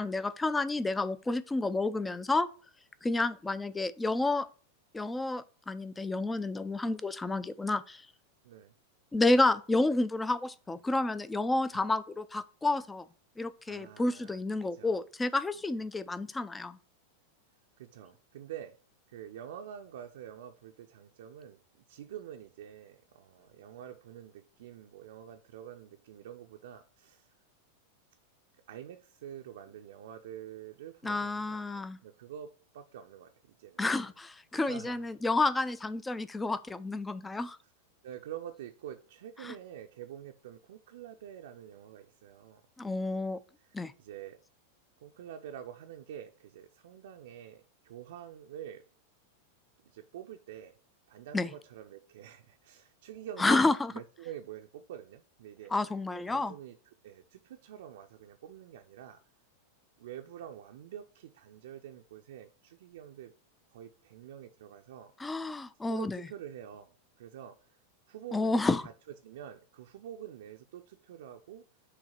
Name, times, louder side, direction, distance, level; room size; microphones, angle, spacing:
voice 1, 0.0-2.5 3.0-4.5 4.9-8.0 9.1-13.0 13.4-16.8 31.0-32.0 33.8-37.6 39.4-39.5 42.8-43.4 43.7-43.9 51.3-51.5 53.4-53.9 55.7-56.5 65.2-66.2 68.3-68.9, left 2 dB, 10° left, 0.3 m, -30 dB
voice 2, 13.7-15.0 17.8-18.8 19.1-27.3 28.7-33.8 34.5-35.1 37.4-37.5 38.0-42.6 43.1-44.4 45.0-48.8 49.9-50.7 51.1-55.7 56.2-56.8 57.0-59.2 60.0-63.3 63.7-65.1 65.9-66.9 67.2-67.6 68.1-68.9 69.2-71.7, right 10 dB, 55° right, 0.5 m, -47 dB
6.5 x 2.8 x 5.5 m
figure-of-eight pair, 90°, 0 cm